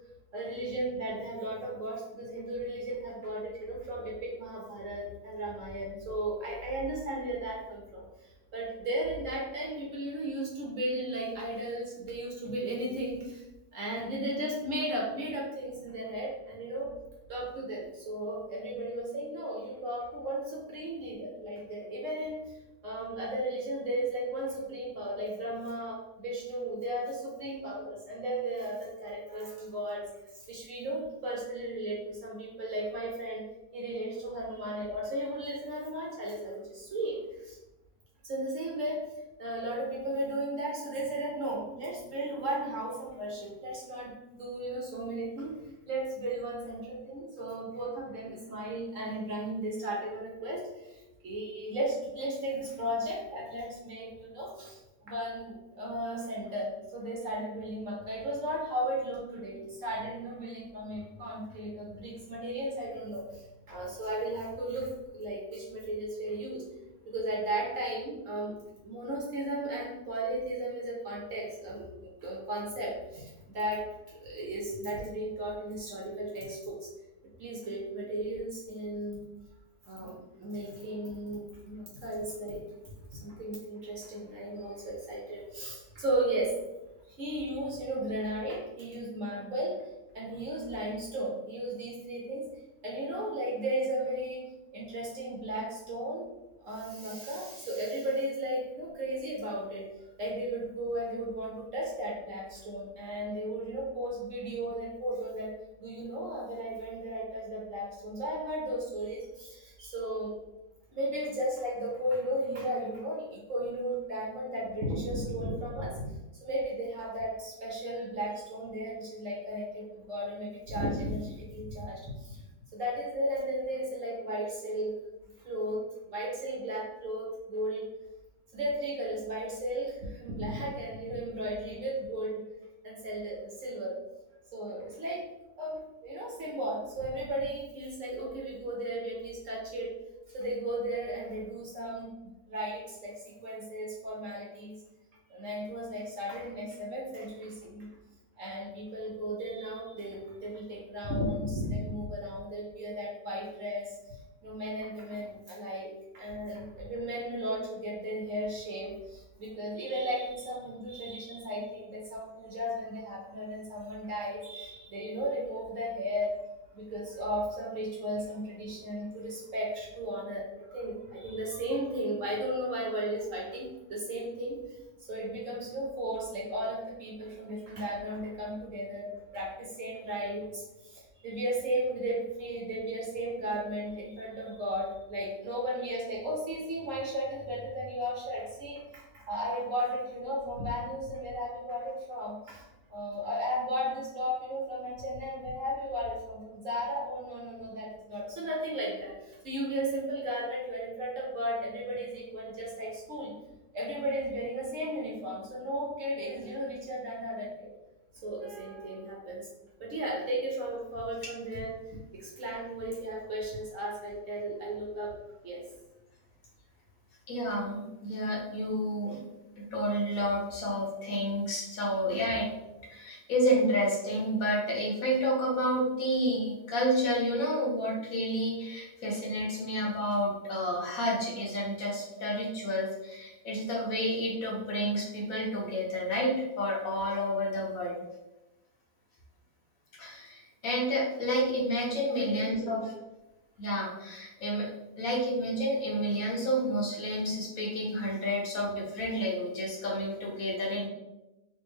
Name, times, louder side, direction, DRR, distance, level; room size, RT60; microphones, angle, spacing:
voice 1, 0.3-8.0 8.5-13.4 13.7-16.9 17.3-22.4 22.8-30.0 30.5-33.4 33.7-37.2 37.5-37.6 38.3-39.0 39.4-45.5 45.9-50.6 51.2-54.8 55.0-63.2 63.7-64.9 65.1-66.6 67.1-68.5 68.8-71.9 72.2-73.8 74.2-76.8 77.4-79.2 79.9-82.6 83.2-86.5 87.2-89.7 90.1-92.5 92.8-94.4 94.7-96.3 96.6-99.8 100.2-105.5 105.8-110.3 110.9-116.1 116.4-122.0 122.3-122.4 122.7-124.9 125.5-125.8 126.1-127.8 128.5-132.4 132.8-134.0 134.5-135.2 135.6-139.9 140.3-142.1 142.5-144.8 145.3-147.9 148.4-153.9 154.4-155.9 156.1-166.3 166.7-170.4 170.7-174.5 175.1-180.6 181.2-192.6 192.9-199.1 199.4-203.3 203.7-207.7 208.2-209.5 209.8-211.7 212.1-215.1 215.4-215.6 242.2-242.9, right 1 dB, 60° right, -3 dB, 0.9 m, -35 dB
voice 2, 217.3-219.2 219.7-222.5 222.9-238.0 240.0-242.8 243.6-244.7 245.0-250.9, equal, 60° left, -3 dB, 1.1 m, -30 dB
3.3 x 2.7 x 3.1 m, 0.97 s
omnidirectional pair, 1.8 m